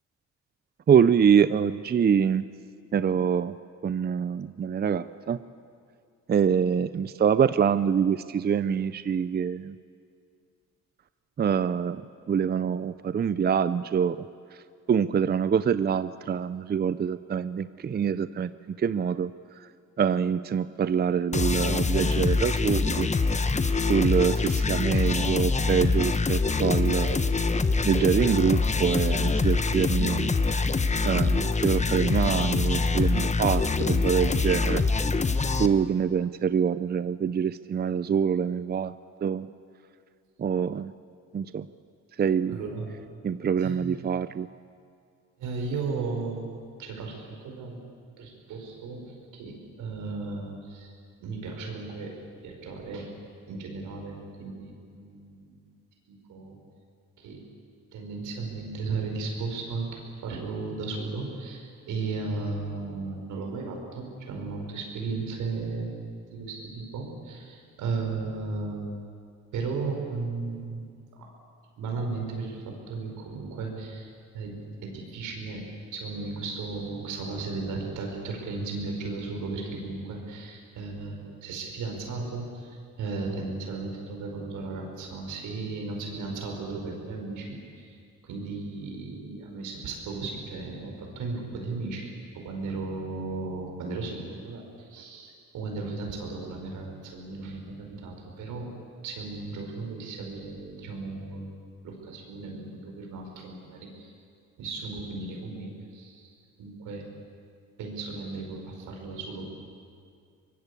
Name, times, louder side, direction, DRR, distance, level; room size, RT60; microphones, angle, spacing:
voice 1, 0.9-2.4 2.9-3.5 3.8-5.4 6.3-9.8 11.4-14.3 14.9-19.3 19.6-19.7 20.0-23.1 23.8-27.2 27.8-30.3 31.0-34.8 35.6-38.9 39.2-39.5 40.4-40.9 41.3-41.7 42.2-42.6 43.2-44.5, right 7 dB, 35° right, 14 dB, 0.6 m, -25 dB
sound 1, 21.3-35.7, left 4 dB, 25° left, 1.1 m, -25 dB
voice 2, 42.5-42.9 43.6-43.8 45.4-46.5 46.8-47.8 48.2-50.9 51.2-53.1 53.5-55.6 56.1-56.6 57.2-57.5 57.9-65.9 66.3-69.0 69.5-71.3 71.8-75.6 75.9-88.0 88.2-92.1 92.3-98.7 99.0-101.5 101.8-104.1 104.6-106.3 106.6-107.0 107.8-109.5, right 3 dB, 85° right, 2 dB, 5.3 m, -35 dB
24.0 x 21.0 x 8.4 m, 2.3 s
cardioid pair, 90°, 30 cm